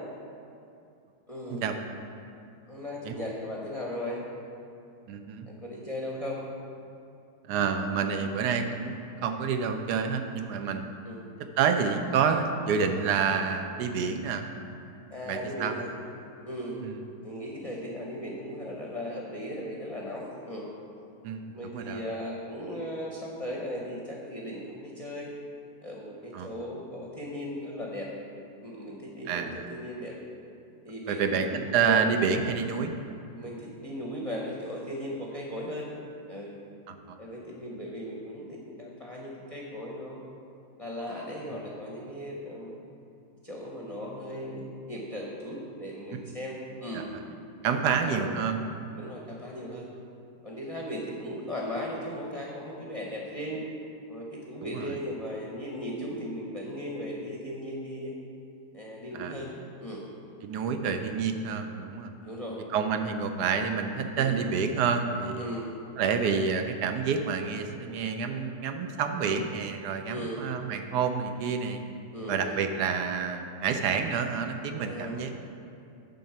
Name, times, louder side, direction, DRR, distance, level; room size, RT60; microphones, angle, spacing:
voice 1, 1.3-1.6 2.7-4.3 5.5-6.4 11.0-11.2 15.1-15.9 16.5-16.8 17.2-20.7 21.5-25.3 25.8-28.1 28.6-30.2 30.8-32.0 33.4-35.9 36.3-36.5 37.2-40.2 40.8-42.8 43.4-47.1 47.7-48.3 48.9-49.9 50.4-53.6 54.1-58.1 58.7-59.5 59.8-60.1 62.2-62.6 64.2-64.3 65.4-65.7 70.1-70.4 72.1-72.6 74.8-75.2, equal, 30° left, -3 dB, 0.7 m, -37 dB
voice 2, 5.1-5.5 7.5-8.9 9.2-10.9 11.6-14.4 15.2-15.7 16.8-17.0 21.2-22.1 26.3-26.5 29.3-29.7 31.1-32.9 36.9-37.2 46.9-47.0 47.6-48.7 54.7-55.0 59.1-59.3 60.4-62.1 62.7-65.5 66.0-71.8 72.3-75.3, right 6 dB, 80° right, 6 dB, 1.2 m, -28 dB
9.1 x 3.8 x 6.8 m, 2.6 s
omnidirectional pair, 1.8 m